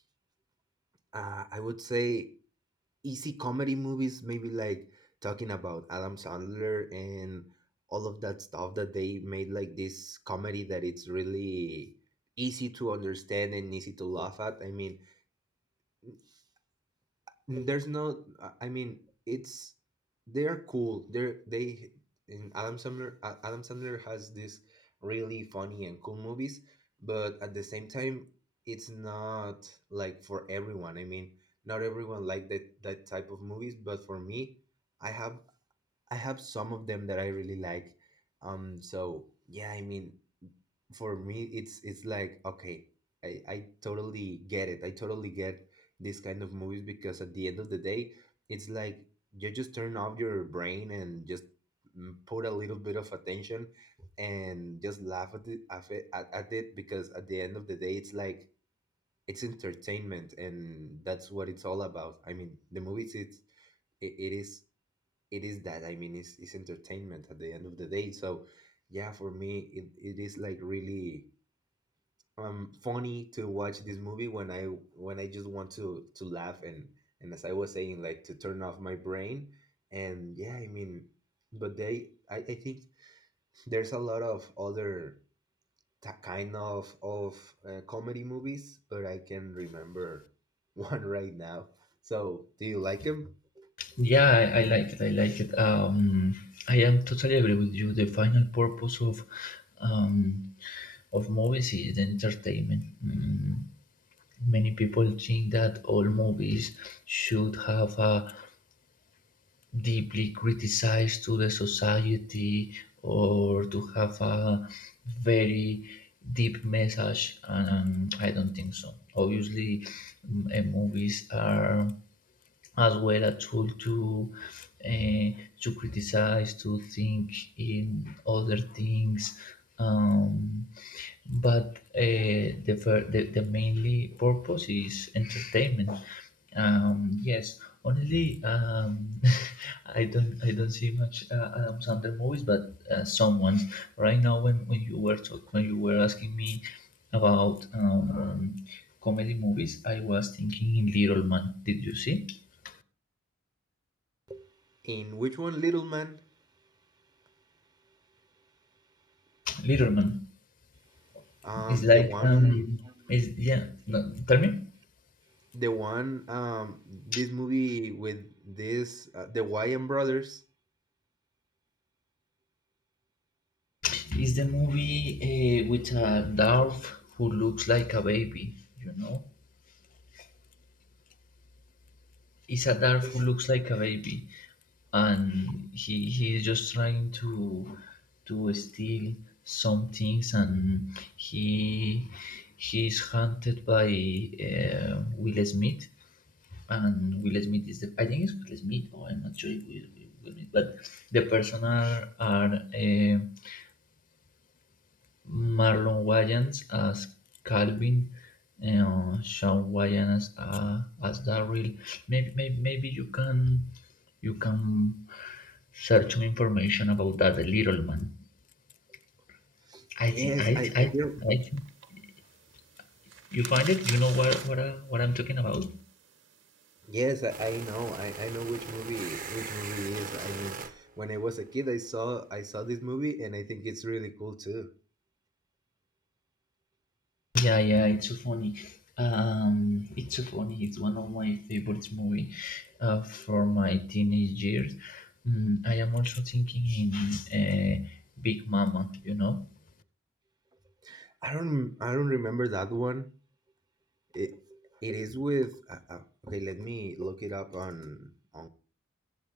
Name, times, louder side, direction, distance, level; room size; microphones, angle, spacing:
voice 1, 1.1-2.3 3.0-7.5 7.9-11.9 12.4-15.0 16.0-16.2 17.5-19.0 19.3-19.7 20.3-21.9 22.3-26.8 27.0-28.3 28.7-31.3 31.6-34.5 35.0-35.4 36.1-37.9 38.4-39.2 39.5-40.1 40.4-40.5 40.9-42.8 43.2-49.0 49.3-51.4 51.9-58.4 59.3-63.3 63.6-63.7 64.0-64.6 65.3-71.2 72.4-76.9 77.2-79.5 79.9-81.1 81.5-83.2 83.6-85.2 86.0-90.2 90.8-91.7 92.1-93.7 154.3-154.5 154.8-156.2 161.4-162.6 162.8-163.1 165.5-170.4 183.0-183.2 219.7-221.2 226.8-234.7 250.8-253.1 254.1-258.5, right 2 dB, 20° right, 0.8 m, -36 dB
voice 2, 93.8-103.7 104.4-108.5 109.7-121.9 122.8-146.8 147.1-152.4 152.6-152.7 159.5-160.2 161.7-162.8 163.1-164.6 167.1-167.2 173.8-178.5 178.8-179.2 180.2-180.3 182.5-184.5 184.9-187.9 188.3-189.2 189.5-195.9 196.7-203.7 205.2-207.1 207.4-208.1 208.6-213.7 214.2-218.1 219.9-220.9 221.2-221.6 221.9-222.1 223.3-225.7 237.3-247.8 248.2-249.4, left 2 dB, 45° left, 0.9 m, -28 dB
sound 1, 220.5-227.9, right 8 dB, 65° right, 1.8 m, -44 dB
sound 2, 227.3-232.2, right 5 dB, 45° right, 1.0 m, -41 dB
22.0 x 8.3 x 3.8 m
head